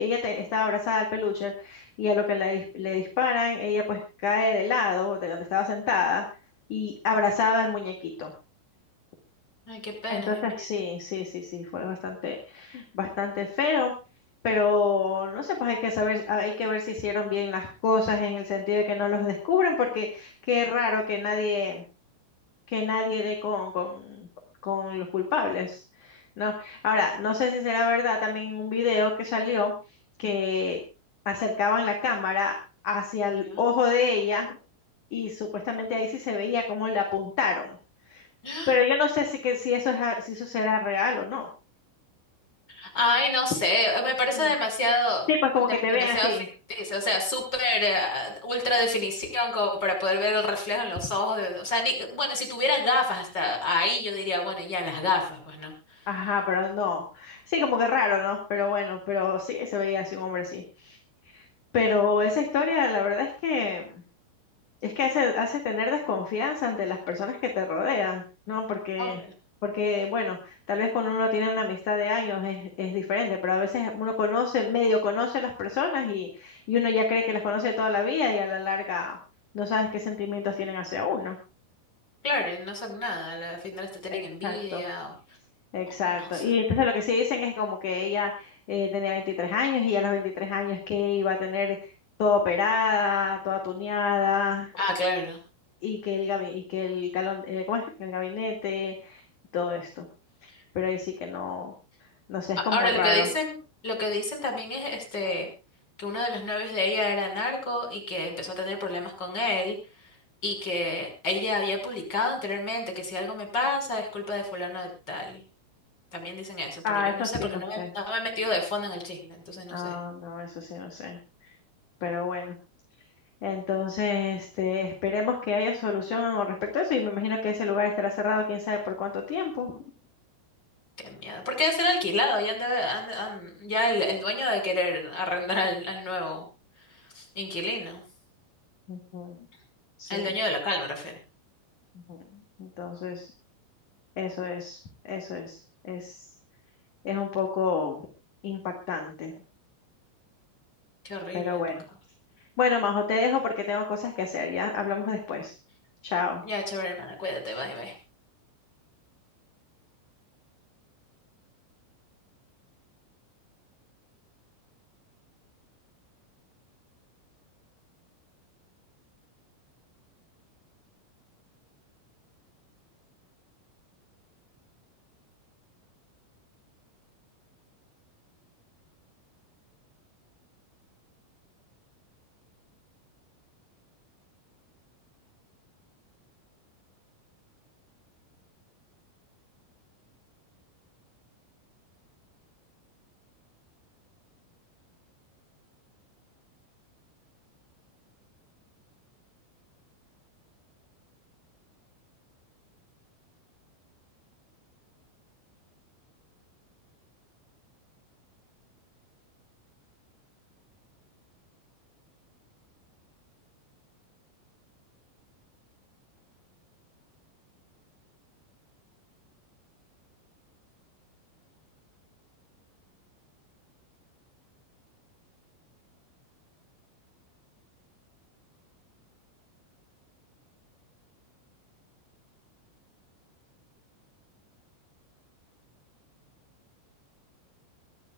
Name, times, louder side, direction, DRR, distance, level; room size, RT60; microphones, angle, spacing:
voice 1, 0.0-6.3 6.7-8.3 10.1-13.9 14.4-21.8 22.7-24.3 24.6-29.7 30.2-30.8 31.3-32.6 32.8-34.6 35.1-37.8 38.1-38.3 38.7-41.5 44.3-44.5 45.3-46.4 56.1-61.0 61.3-61.5 61.7-64.0 64.8-69.2 69.6-79.2 79.5-81.4 84.1-84.8 85.7-91.9 92.2-94.7 95.8-99.2 99.5-100.0 100.7-101.7 102.3-103.3 116.8-117.9 119.7-121.2 122.0-122.5 123.4-129.8 138.9-139.4 140.0-140.3 142.1-143.3 144.2-144.8 145.1-145.6 145.8-146.2 147.0-148.0 148.4-149.3 151.3-151.8 152.6-155.5 156.0-156.4, left 5 dB, 45° left, 3 dB, 3.2 m, -27 dB
voice 2, 9.7-10.7 33.4-33.6 38.4-38.7 42.7-45.3 45.7-46.3 46.7-55.7 69.0-69.3 82.2-85.1 86.2-86.4 94.8-95.4 102.7-103.5 103.8-105.5 106.0-109.8 110.4-115.4 116.1-120.0 131.0-136.5 137.1-138.0 140.1-141.2 151.0-151.7 156.4-157.9, left 2 dB, 20° left, 3 dB, 6.0 m, -28 dB
23.5 x 17.0 x 2.4 m, 0.31 s
omnidirectional pair, 5.8 m